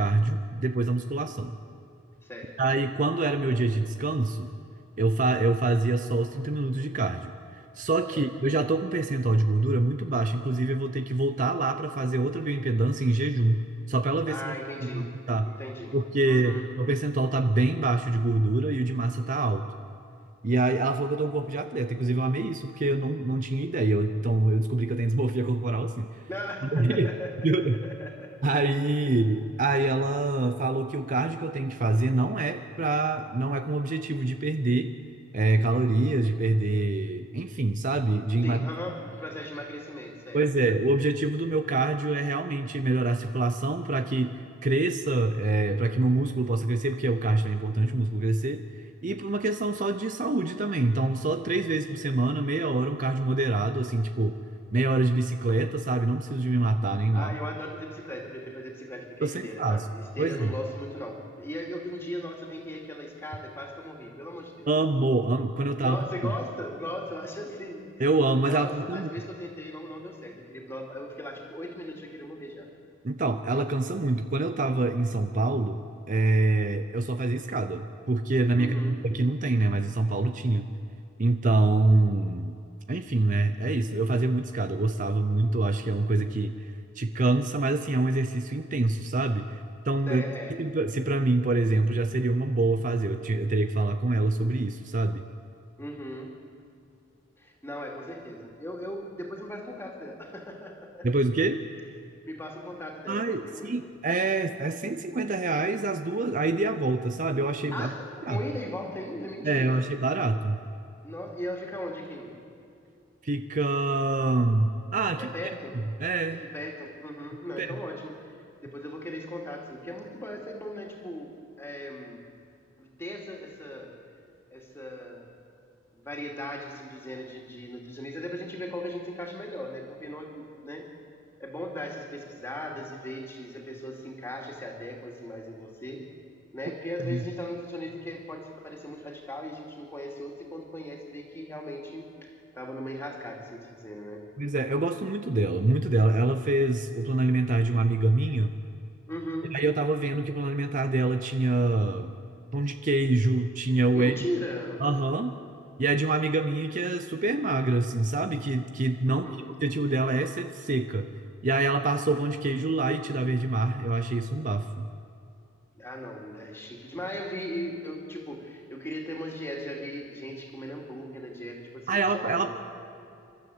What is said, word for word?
cardio, depois a musculação. Certo. Aí, quando era meu dia de descanso, eu, fa eu fazia só os trinta minutos de cardio. Só que eu já tô com um percentual de gordura muito baixo, inclusive eu vou ter que voltar lá para fazer outra bioimpedância em jejum, só para ela ver ah, se ela entendi. Tá. Entendi. Porque o percentual tá bem baixo de gordura e o de massa tá alto. E aí ela falou que eu tô com um corpo de atleta, inclusive eu amei isso, porque eu não, não tinha ideia, eu, então eu descobri que eu tenho dismorfia corporal sim. Aí, aí ela falou que o cardio que eu tenho que fazer não é pra, não é com o objetivo de perder é, calorias, de perder, enfim, sabe? De emag... um processo de emagrecimento. Certo? Pois é, o objetivo do meu cardio é realmente melhorar a circulação para que cresça, é, para que meu músculo possa crescer, porque o cardio é importante, o músculo crescer, e por uma questão só de saúde também. Então, só três vezes por semana, meia hora, um cardio moderado, assim, tipo, meia hora de bicicleta, sabe? Não preciso de me matar nem nada. Ah, eu adoro fazer bicicleta, eu prefiro fazer bicicleta porque eu sempre faço. Pois eu não gosto muito não. E aí, um dia, nossa, eu peguei aquela escada, quase que eu morri, pelo amor de Deus. Amo, amo. Quando eu tava... Nossa, você gosta? Nossa, eu acho assim. Eu amo, mas ela... Às vezes que eu tentei, não, não deu certo. Eu fiquei lá, tipo, oito minutos, eu queria morrer já. Então, ela cansa muito. Quando eu tava em São Paulo, é... eu só fazia escada. Porque na minha casa aqui não tem, né? Mas em São Paulo tinha. Então... Enfim, né? É isso. Eu fazia muito escada. Eu gostava muito. Acho que é uma coisa que te cansa, mas assim, é um exercício intenso, sabe? Então, eu, se pra mim, por exemplo, já seria uma boa fazer, eu, eu teria que falar com ela sobre isso, sabe? Uhum. Não, é com certeza. Eu, eu, depois eu faço contato dela. Depois o quê? Me passa o contato dela. Ai, sim. É, é cento e cinquenta reais as duas, a ida e a volta, sabe? Eu achei ah, barato. Com ida e volta ainda? É, eu achei barato. Não, e ela fica onde aqui? Fica... Ah, que... É perto? É. Perto? Uhum. Não, então ótimo. Depois eu vou querer esse contato, assim, porque é muito parece ser bom, né, tipo, é, ter essa, essa, essa variedade, assim, dizendo, de, de nutricionista, até pra gente ver qual que a gente se encaixa melhor, né, porque não, né, é bom dar essas pesquisadas e ver se a pessoa se encaixa, se adequa, assim, mais em você, né, porque às vezes a gente tá num nutricionista que pode parecer muito radical e a gente não conhece outro, e quando conhece, vê que realmente... Tava numa enrascada, assim, dizendo, né? Pois é, eu gosto muito dela, muito dela. Ela fez o plano alimentar de uma amiga minha. Uhum. E aí eu tava vendo que o plano alimentar dela tinha pão de queijo, tinha whey. Mentira! Aham. Uhum. E é de uma amiga minha que é super magra, assim, sabe? Que, que não, que o objetivo dela é ser seca. E aí ela passou pão de queijo light da Verde Mar. Eu achei isso um bafo. Ah, não, é chique. Mas eu vi, eu, tipo, eu queria ter umas dietas, já vi gente comendo hambúrguer na dieta, tipo assim. Ah, ela, ela,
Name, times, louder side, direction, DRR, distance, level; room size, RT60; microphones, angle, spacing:
voice 1, 0.0-1.5 2.6-4.5 5.0-14.4 14.9-15.5 15.9-19.7 20.4-26.1 26.7-27.1 27.4-27.8 28.4-34.9 35.3-38.7 40.3-48.6 49.0-54.4 54.7-57.4 59.2-59.9 60.2-60.5 64.7-66.3 68.0-69.1 73.0-80.7 81.2-82.6 82.9-86.7 87.0-89.6 89.9-90.2 90.5-95.2 101.0-101.6 103.1-107.9 108.3-108.4 109.4-110.6 113.2-115.3 115.7-116.4 117.6-117.8 137.0-137.2 144.4-148.5 149.5-152.1 152.5-154.1 154.8-155.3 155.8-161.1 161.4-164.9 171.9-172.5, right 2 dB, 40° right, 9 dB, 0.6 m, -26 dB
voice 2, 2.2-2.7 8.1-8.3 14.3-15.1 15.4-16.0 16.2-16.7 26.3-27.4 27.7-28.4 38.4-40.6 57.1-64.7 65.7-67.9 68.4-72.7 78.5-79.0 90.1-90.6 95.8-96.4 97.4-101.1 102.3-103.9 107.7-109.9 111.0-112.4 115.2-115.8 116.3-118.3 118.6-122.2 122.8-124.0 124.5-125.3 125.9-130.9 131.4-136.1 136.5-144.3 149.1-149.6 153.9-154.8 159.1-159.5 165.8-172.5, equal, 10° left, 0 dB, 2.7 m, -38 dB
29.0 x 12.5 x 7.9 m, 2.4 s
head